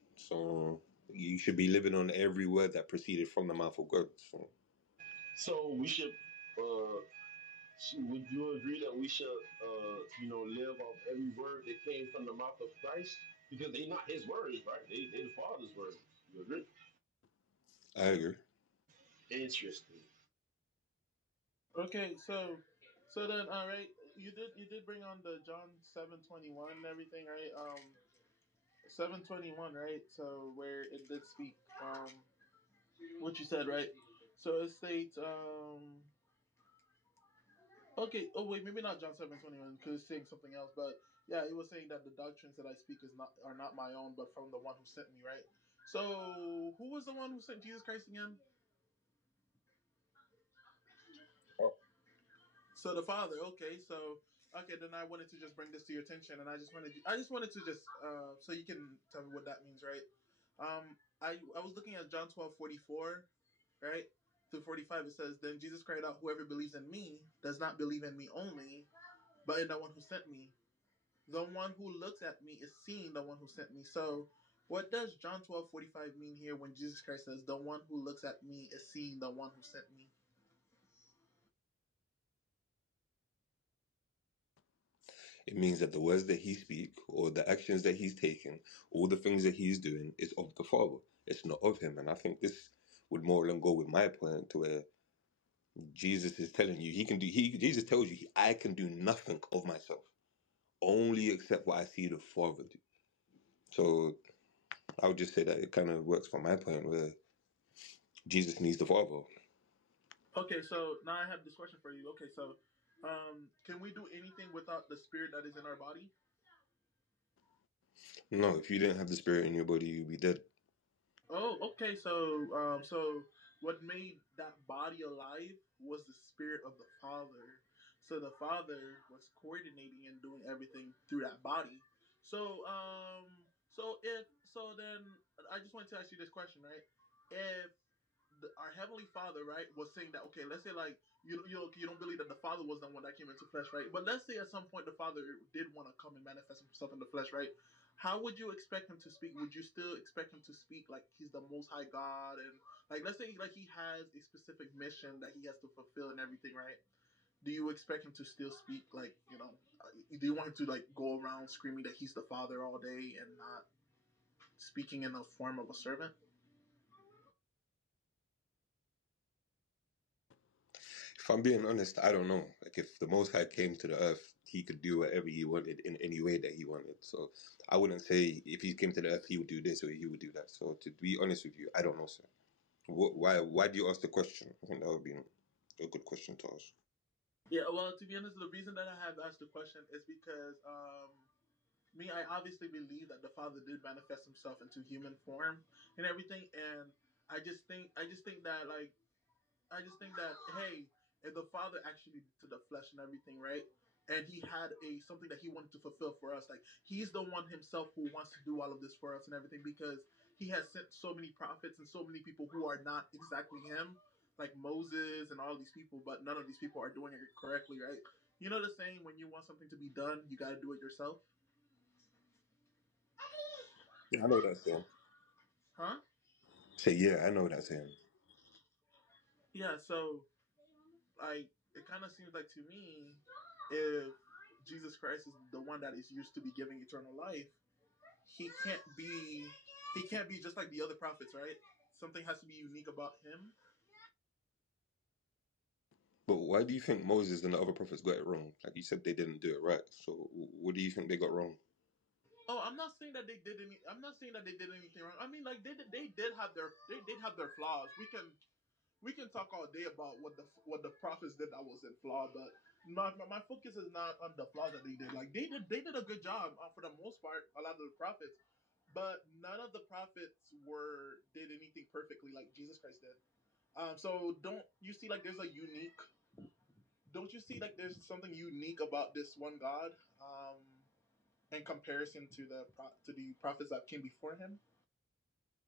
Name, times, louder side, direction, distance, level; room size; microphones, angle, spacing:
voice 1, 0.2-0.8 1.1-4.5 17.9-18.4 51.6-51.7 85.1-91.0 91.3-92.7 93.1-94.8 95.8-100.0 100.8-102.7 103.7-104.2 105.0-107.2 107.8-107.9 108.3-109.4 118.0-120.4 170.8-182.2 182.9-185.2 185.8-186.7 224.1-224.8 226.7-227.9 246.3-251.6, left 6 dB, 80° left, 0.4 m, -35 dB
voice 2, 5.0-16.0 16.3-16.9 18.9-20.1, right 3 dB, 45° right, 1.0 m, -43 dB
voice 3, 21.7-28.0 28.8-32.6 33.0-36.1 36.7-36.8 37.3-41.0 41.3-45.4 45.8-48.4 50.2-50.3 50.6-51.3 52.3-54.2 54.5-60.0 60.6-60.9 61.2-63.2 63.8-64.0 64.5-70.5 71.3-74.2 74.7-80.1 80.9-81.1 110.3-112.5 113.0-116.1 116.5-116.6 121.3-131.9 132.2-137.7 138.3-141.0 141.2-155.6 156.0-156.8 157.4-163.6 164.4-166.1 166.9-167.3 187.5-191.2 191.9-196.9 197.3-198.9 199.7-200.9 201.2-203.7 204.1-214.1 214.4-218.1 218.4-221.2 223.2-224.8 225.7-226.0 228.5-228.6 228.9-229.2 229.5-230.2 230.6-231.5 231.7-237.5 238.0-244.1 252.3-258.3 259.0-268.3 268.9-273.1 273.7-276.1 276.4-276.5 277.1-280.8 281.5-284.6, left 1 dB, 15° left, 1.1 m, -46 dB
3.5 x 3.3 x 4.2 m
head